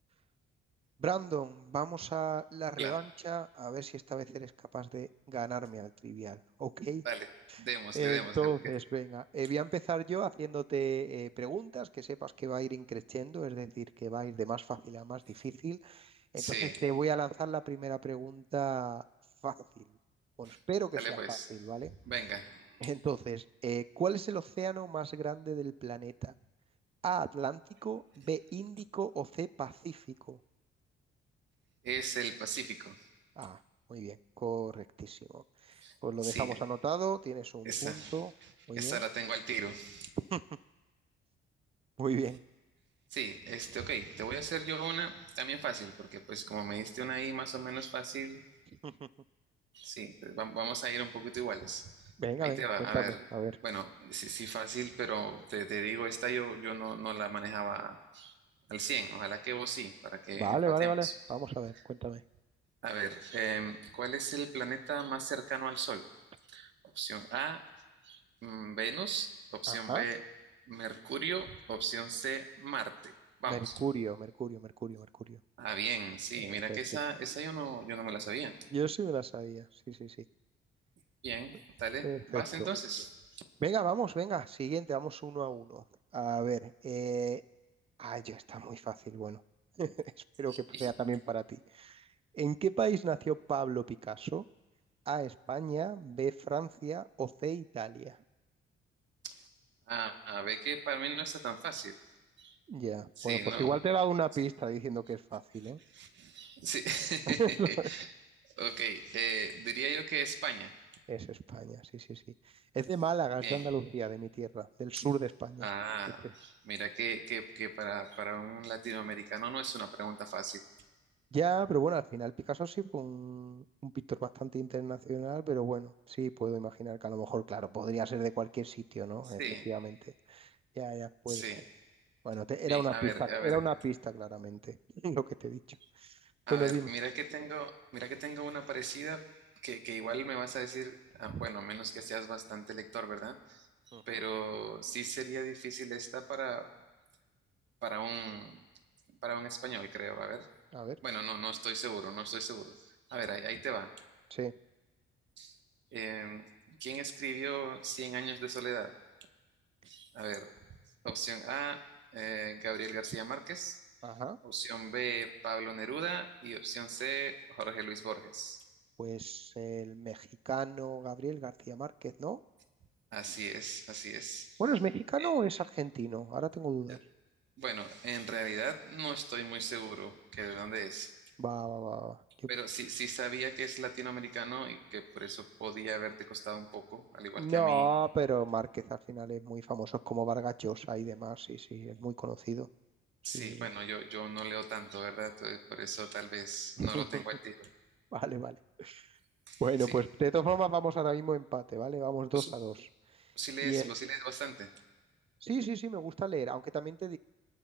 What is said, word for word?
Brandon, vamos a la revancha, a ver si esta vez eres capaz de ganarme al trivial, ¿ok? Dale, demos, Entonces, venga, eh, voy a empezar yo haciéndote eh, preguntas que sepas que va a ir increciendo, es decir, que va a ir de más fácil a más difícil. Entonces sí. Te voy a lanzar la primera pregunta fácil. Bueno, espero que Dale, sea pues. fácil, ¿vale? Venga. Entonces, eh, ¿cuál es el océano más grande del planeta? A, Atlántico, B, Índico o C, Pacífico. Es el Pacífico. Ah, muy bien, correctísimo. Pues lo dejamos sí. anotado, tienes un esa, punto. Muy esa bien. La tengo al tiro. Muy bien. Sí, este, ok, te voy a hacer yo una también fácil, porque pues como me diste una ahí más o menos fácil, sí, pues vamos a ir un poquito iguales. Venga, ahí te va. A ver, a ver. Bueno, sí, sí fácil, pero te, te digo, esta yo, yo no, no la manejaba al cien, ojalá que vos sí, para que Vale, vale, vale, vamos a ver, cuéntame. A ver, eh, ¿cuál es el planeta más cercano al Sol? Opción A, Venus, opción Ajá. B, Mercurio, opción C, Marte. Vamos. Mercurio, Mercurio, Mercurio, Mercurio. Ah, bien, sí, mira Perfecto. que esa, esa yo, no, yo no me la sabía. Yo sí me la sabía, sí, sí, sí. Bien, dale, Perfecto. ¿Vas entonces? Venga, vamos, venga, siguiente, vamos uno a uno. A ver, eh... Ah, ya está muy fácil, bueno. Espero que sea también para ti. ¿En qué país nació Pablo Picasso? A, España, B, Francia o C, Italia. Ah, a ver que para mí no está tan fácil. Ya, sí, bueno, pues no. igual te da una pista diciendo que es fácil, ¿eh? Sí. Ok, eh, diría yo que España. Es España, sí, sí, sí. Es de Málaga, es de Andalucía, de mi tierra, del sur de España. Ah, mira que, que, que para, para un latinoamericano no es una pregunta fácil. Ya, pero bueno, al final Picasso sí fue un, un pintor bastante internacional, pero bueno, sí puedo imaginar que a lo mejor, claro, podría ser de cualquier sitio, ¿no? Sí. Efectivamente. Ya, ya, puede sí. ser. Bueno, te, era, sí, una pista, ver, era una pista claramente, lo que te he dicho. A ver, mira que tengo, mira que tengo una parecida... Que, que igual me vas a decir, ah, bueno, a menos que seas bastante lector, ¿verdad? Uh-huh. Pero sí sería difícil esta para, para, un, para un español, creo. A ver. A ver. Bueno, no, no estoy seguro, no estoy seguro. A ver, ahí, ahí te va. Sí. Eh, ¿Quién escribió Cien años de soledad? A ver, opción A, eh, Gabriel García Márquez. Ajá. Opción B, Pablo Neruda. Y opción C, Jorge Luis Borges. Pues el mexicano Gabriel García Márquez, ¿no? Así es, así es. Bueno, ¿es mexicano o es argentino? Ahora tengo dudas. Bueno, en realidad no estoy muy seguro que de dónde es. Va, va, va. Yo... Pero sí, sí sabía que es latinoamericano y que por eso podía haberte costado un poco, al igual que no, a mí. No, pero Márquez al final es muy famoso, como Vargas Llosa y demás, sí, sí, es muy conocido. Sí, sí. Bueno, yo, yo no leo tanto, ¿verdad? Por eso tal vez no lo tengo al tiro. Vale, vale. Bueno, sí. Pues de todas formas vamos ahora mismo empate, ¿vale? Vamos dos a dos. ¿Sí lees, el... ¿sí lees bastante? Sí, sí, sí, me gusta leer, aunque también te digo,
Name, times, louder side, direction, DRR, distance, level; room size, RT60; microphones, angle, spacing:
voice 1, 1.0-7.0 7.9-19.0 19.4-19.8 20.4-21.9 22.8-26.3 27.0-30.4 33.4-33.6 33.9-35.4 36.0-38.3 38.7-39.0 40.3-40.4 42.0-42.4 48.8-49.1 52.2-53.5 60.3-62.2 69.7-70.0 73.5-75.4 76.7-76.8 78.7-80.2 82.0-82.7 83.6-85.8 86.1-87.4 88.0-89.4 89.8-89.9 90.4-90.5 90.8-92.0 92.3-94.4 95.1-98.2 102.7-105.8 107.3-107.7 111.1-112.2 112.7-115.7 121.3-130.5 130.8-131.4 132.2-134.8 135.0-135.6 136.0-136.2 136.5-136.9 141.3-141.5 143.9-144.2 150.7-151.0 154.3-154.5 164.0-164.4 169.0-172.4 174.6-177.0 181.4-182.5 187.4-192.7 193.3-193.7 196.8-197.2 198.1-199.1 199.6-202.9 203.6-203.9 205.4-207.2, right 7 dB, 30° right, 16 dB, 0.4 m, -35 dB
voice 2, 7.6-8.5 15.3-15.4 16.4-16.8 20.4-20.6 21.0-21.5 21.8-22.9 31.8-33.1 35.8-35.9 36.2-36.6 37.6-40.1 43.1-48.4 49.7-52.1 52.4-53.2 53.6-58.4 58.7-61.1 61.7-61.8 62.8-66.0 66.5-67.6 68.0-70.2 70.7-73.1 73.4-73.8 75.6-78.5 81.2-81.5 81.8-83.4 90.5-90.9 99.2-99.5 99.9-101.9 102.4-102.6 103.2-103.8 105.9-108.1 108.6-110.7 113.4-113.7 115.0-115.1 115.6-120.6 129.2-129.6 131.3-131.6 132.7-133.6 136.5-146.7 147.8-148.6 149.2-150.5 151.0-153.9 155.4-155.6 155.9-158.9 159.8-160.5 161.0-161.8 162.1-163.8 164.4-168.6 173.1-174.6 175.2-175.3 176.9-177.0 177.6-181.1 182.5-187.9 193.2-197.7 199.5-199.9 202.3-202.5 203.4-204.7, right 7 dB, 65° right, 6 dB, 1.2 m, -38 dB
30.0 x 11.5 x 2.3 m, 1.2 s
cardioid pair, 90°, 20 cm